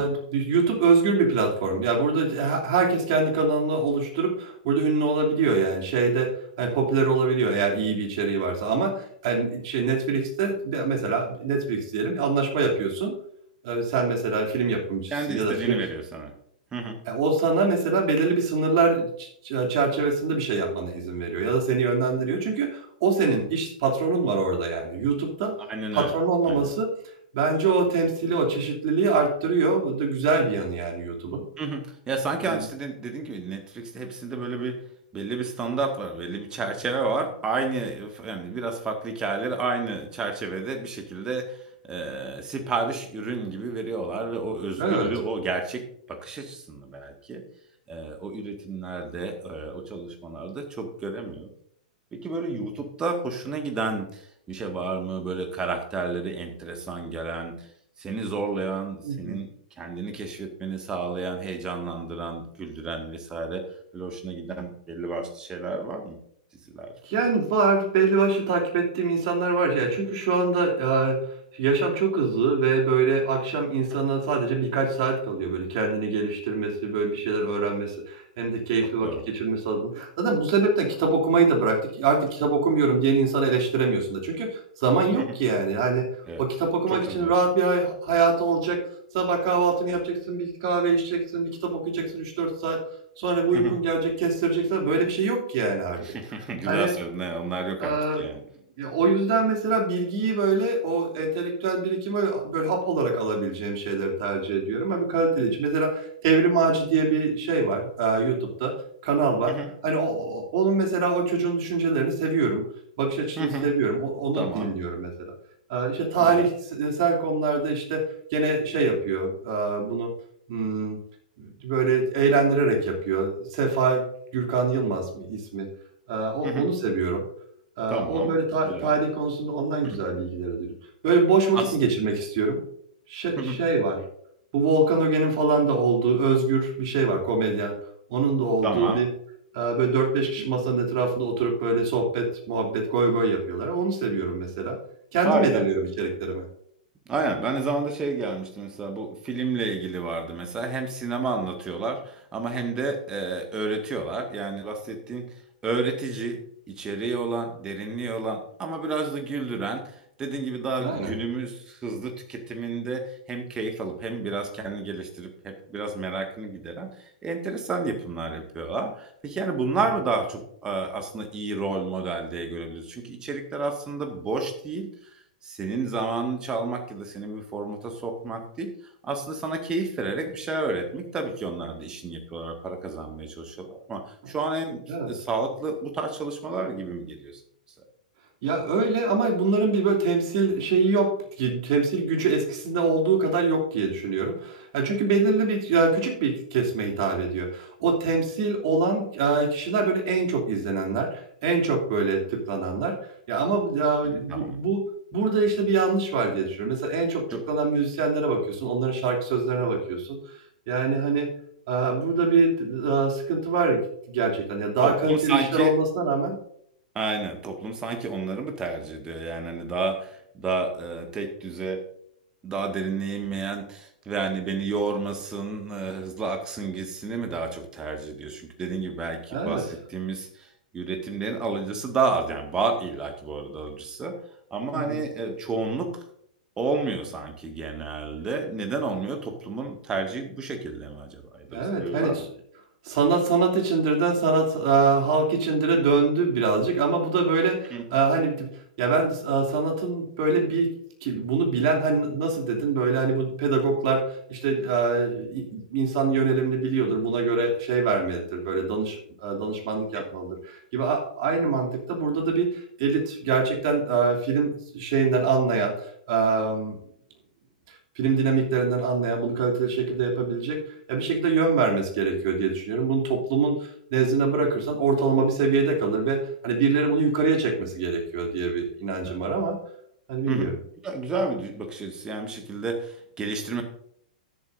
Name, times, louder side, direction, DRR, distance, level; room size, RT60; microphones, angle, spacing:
voice 1, 0.0-13.1 13.6-15.8 17.1-25.5 25.9-26.9 27.3-31.4 32.5-32.7 44.8-45.1 59.0-59.4 67.0-86.1 86.4-88.8 89.1-92.8 93.2-96.0 96.6-96.9 97.8-98.2 98.8-108.7 109.0-109.5 109.8-112.6 113.0-115.1 115.7-118.0 118.3-120.1 120.5-121.0 121.4-124.0 124.3-125.7 126.1-127.2 127.8-130.7 131.0-132.6 133.1-134.0 134.5-137.7 138.1-139.1 139.5-144.7 145.1-146.4 160.8-161.1 184.9-185.1 188.4-202.9 203.3-204.8 205.1-210.2 210.7-211.3 211.7-213.8 214.1-216.4 229.3-229.6 234.7-235.0 241.5-242.2 242.8-248.5 248.8-250.7 251.0-266.8 267.9-270.6 270.9-276.2 276.4-279.5 280.1-280.6, right 4 dB, 45° right, 0 dB, 3.0 m, -24 dB
voice 2, 15.1-16.3 16.7-17.0 25.7-26.1 26.5-26.7 31.6-34.8 35.1-45.8 46.1-47.4 47.9-51.5 52.1-54.2 54.5-57.7 58.0-59.5 59.8-63.6 63.9-66.2 66.5-66.9 78.8-79.2 86.3-86.4 86.9-87.4 93.5-93.7 96.0-98.4 109.5-109.7 113.4-113.7 114.3-114.7 116.2-116.5 126.4-126.7 127.9-128.3 128.6-128.9 129.8-130.0 131.5-131.7 133.4-133.6 138.6-139.0 145.2-145.7 147.1-155.3 155.6-156.4 156.7-178.7 179.0-187.4 204.0-204.6 207.3-207.4 214.8-215.7 216.9-221.8 222.4-230.5 230.7-234.1 234.5-236.0 236.6-242.3 247.7-247.8 260.0-260.1 279.0-279.1 280.3-280.5 280.8-283.6, right 3 dB, 20° right, 4 dB, 2.0 m, -31 dB
13.5 x 11.0 x 2.7 m, 0.67 s
figure-of-eight pair, 105°, 4 cm